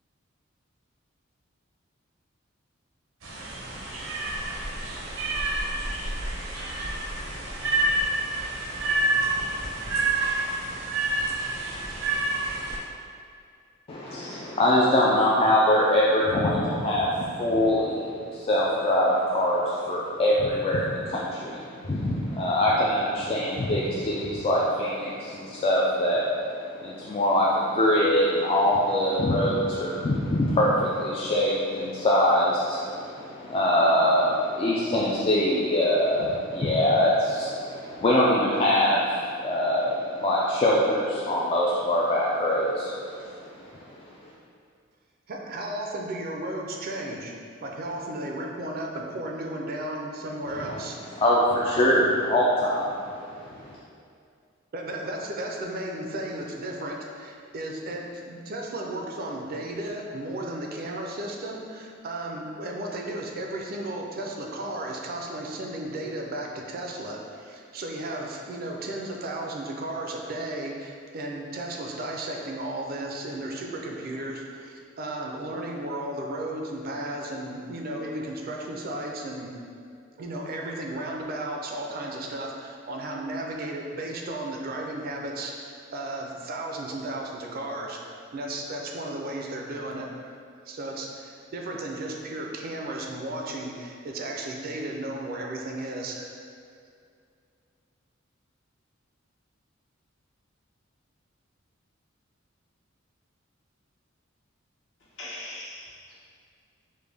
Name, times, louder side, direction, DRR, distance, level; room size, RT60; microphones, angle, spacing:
sound 1, 3.2-12.8, right 2 dB, 85° right, 0.7 m, -28 dB
voice 1, 13.9-44.3 50.7-50.8 51.2-53.8, left 1 dB, 30° left, -6 dB, 0.3 m, -24 dB
voice 2, 45.3-47.3 47.6-51.0 54.7-79.5 80.2-88.0 88.3-90.3 90.7-96.3, right 1 dB, 50° right, 0 dB, 0.4 m, -34 dB
voice 3, 105.0-106.1, left 1 dB, 65° left, -7 dB, 1.0 m, -41 dB
5.1 x 2.2 x 3.3 m, 2.3 s
head